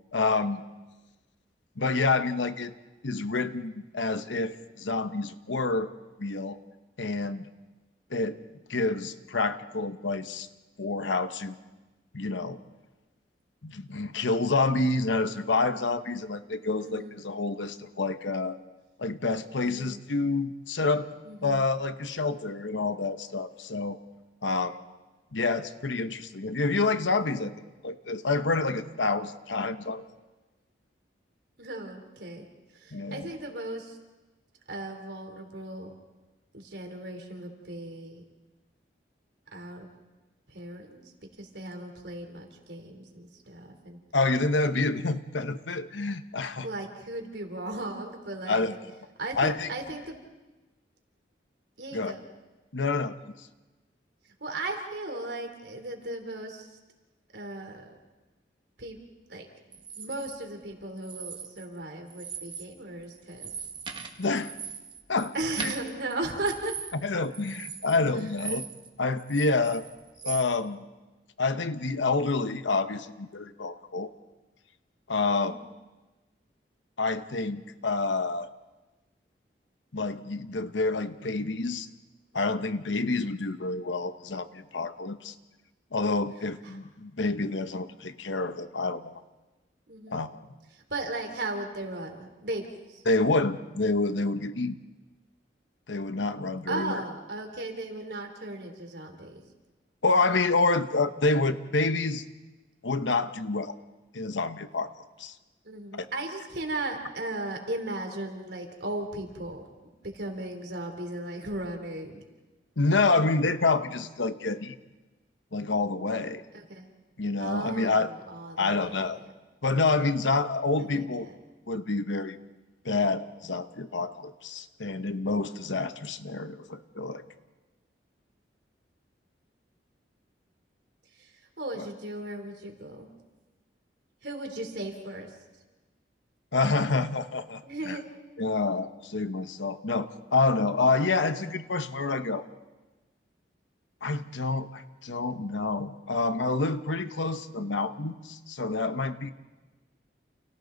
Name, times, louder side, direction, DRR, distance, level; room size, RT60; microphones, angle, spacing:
voice 1, 0.1-0.6 1.8-2.7 3.0-5.9 6.2-6.6 7.0-7.5 8.1-8.4 8.7-10.5 10.8-11.6 12.1-12.6 13.6-18.6 19.0-21.1 21.4-24.0 24.4-24.8 25.3-27.5 27.8-30.0 32.9-33.2 44.1-46.7 48.5-48.7 49.4-49.7 51.9-52.1 52.7-53.3 64.2-64.5 65.1-65.7 67.0-68.6 69.0-69.8 70.2-70.8 71.4-74.1 75.1-75.6 77.0-78.5 79.9-81.9 82.3-85.3 85.9-89.1 90.1-90.4 93.1-94.8 95.9-97.0 100.0-102.2 102.8-103.7 104.1-104.9 105.2-105.3 106.0-106.1 112.8-114.8 115.5-116.4 117.2-118.1 118.6-119.2 119.6-121.3 121.7-122.4 122.8-127.2 136.5-138.0 138.4-142.4 144.0-149.3, left 3 dB, 90° left, 11 dB, 1.0 m, -28 dB
voice 2, 16.7-17.1 19.6-20.0 21.2-21.6 27.2-27.5 31.6-32.5 32.7-34.0 34.7-35.9 36.5-38.2 39.5-39.9 40.5-41.0 41.4-44.0 46.6-48.7 49.2-50.2 51.8-52.3 54.4-56.8 57.3-57.9 58.8-59.0 59.3-59.5 60.0-63.5 65.3-66.8 75.3-75.6 86.6-86.8 89.9-90.2 90.7-93.0 96.7-99.4 105.6-109.6 110.1-112.2 116.5-116.9 117.4-119.0 120.8-121.1 131.1-133.1 134.2-135.3 137.6-138.0, right 2 dB, 70° right, 4 dB, 3.5 m, -36 dB
sound 1, 59.7-60.4 61.0-61.8 62.1-62.7 63.0-68.9 69.2-70.5, right 6 dB, 25° right, 1.6 m, -39 dB
30.0 x 29.0 x 4.0 m, 1.2 s
head